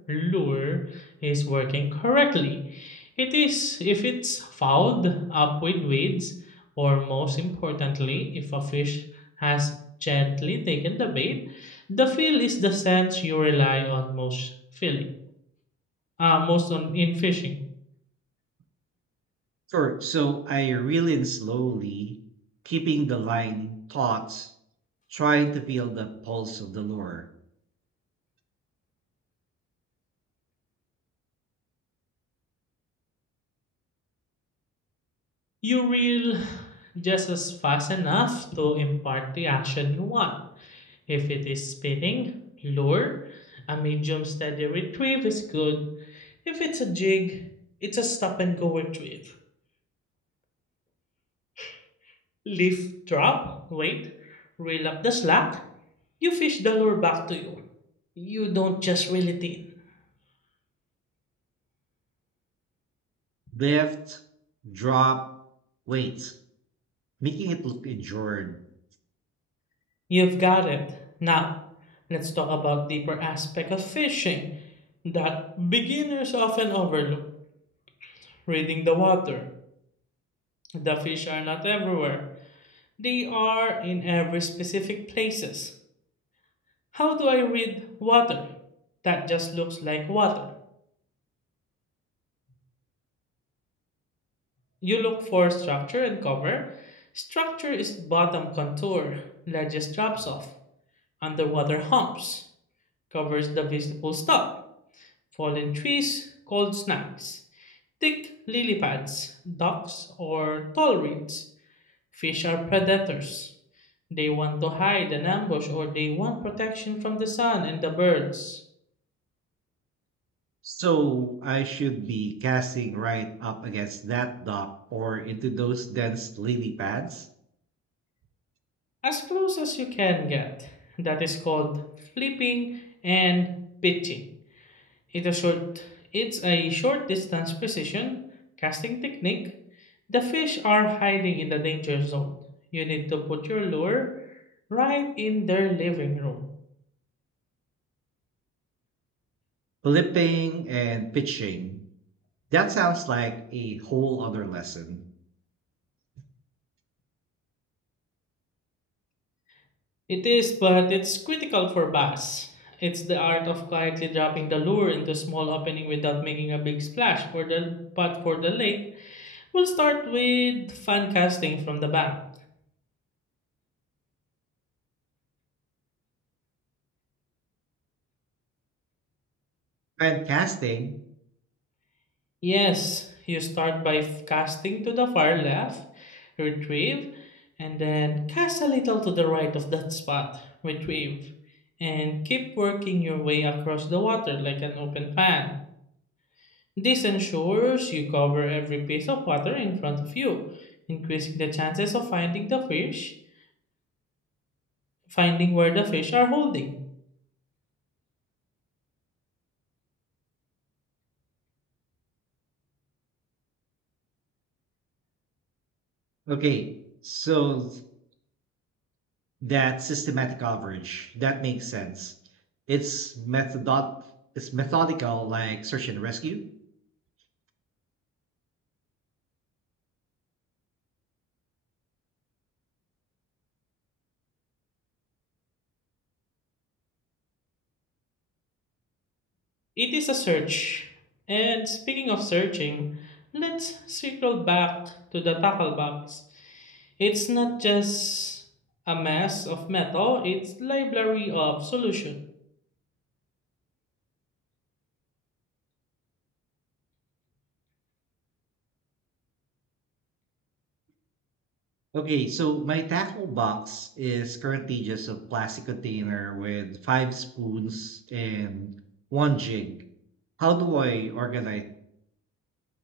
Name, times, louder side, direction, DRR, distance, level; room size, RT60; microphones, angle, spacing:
voice 1, 0.1-6.3 6.8-9.0 9.4-9.7 10.0-14.5 14.8-15.0 16.2-17.6 35.6-36.7 36.9-40.3 40.6-42.3 42.6-45.8 46.1-47.4 47.8-49.3 51.6-51.8 52.5-54.0 54.2-55.6 56.2-57.6 58.2-59.6 70.1-70.8 71.2-71.6 72.1-74.5 75.0-77.2 78.0-78.1 78.5-79.4 80.7-82.2 83.0-85.7 86.9-88.4 89.0-90.4 94.8-100.5 101.2-102.4 103.1-104.5 105.4-107.7 108.0-108.1 108.5-111.4 112.2-113.5 114.1-118.6 129.0-130.7 131.0-131.7 132.2-133.5 133.8-134.2 135.1-138.1 138.6-139.4 140.1-142.3 142.7-144.1 144.7-146.4 160.1-162.5 162.8-172.2 182.4-187.3 187.6-191.3 191.8-195.5 196.8-203.1 205.1-206.7 239.8-240.9 241.3-248.4 248.9-252.1, left 2 dB, 25° left, 5 dB, 0.7 m, -26 dB
voice 2, 19.7-22.1 22.7-24.5 25.1-27.2 63.5-64.2 64.6-65.2 65.9-66.3 67.2-68.6 120.6-127.3 149.8-151.8 152.5-155.0 180.0-181.0 216.3-216.7 217.0-217.8 219.4-222.1 222.7-223.9 224.4-226.4 261.9-268.7 269.1-269.8 270.4-271.6, right 5 dB, 50° right, 10 dB, 0.4 m, -27 dB
4.2 x 2.8 x 4.1 m, 0.74 s
cardioid pair, 90°, 30 cm